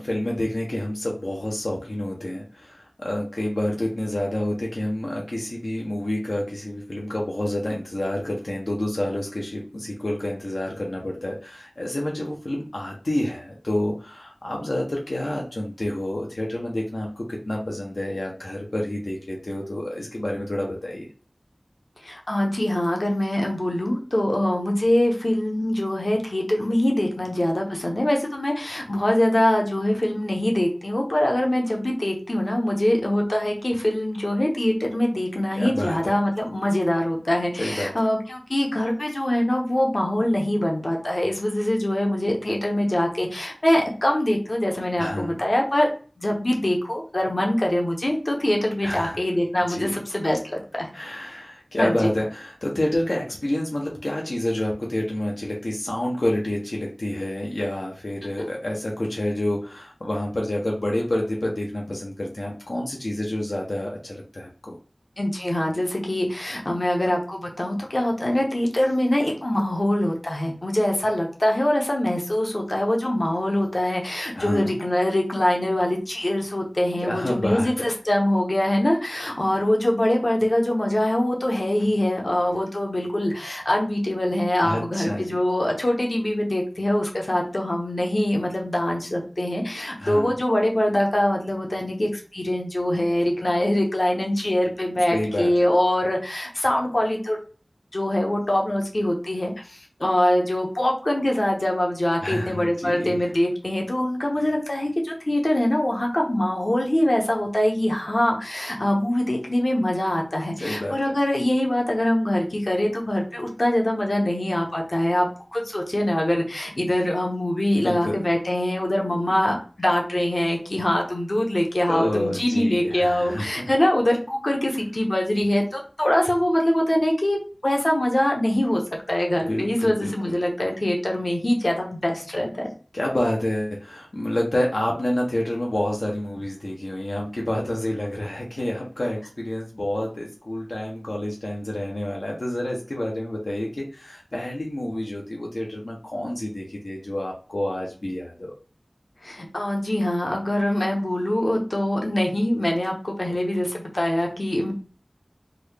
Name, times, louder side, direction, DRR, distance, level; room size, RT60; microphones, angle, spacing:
voice 1, 0.0-21.1 35.5-36.1 37.6-37.9 45.0-45.4 48.8-49.2 49.7-50.0 50.9-64.8 74.3-74.8 77.0-77.9 84.6-85.4 90.0-90.3 95.1-95.5 102.2-103.3 110.6-111.0 117.8-118.3 121.9-123.7 129.5-130.3 132.9-148.5, left 1 dB, 90° left, -1 dB, 0.7 m, -28 dB
voice 2, 22.0-45.9 46.2-50.9 51.8-52.0 58.4-58.5 65.2-97.4 97.9-128.8 129.1-132.7 149.2-154.7, left 1 dB, 65° left, 0 dB, 0.9 m, -23 dB
3.8 x 2.3 x 3.2 m, 0.38 s
wide cardioid pair, 45°, 0 cm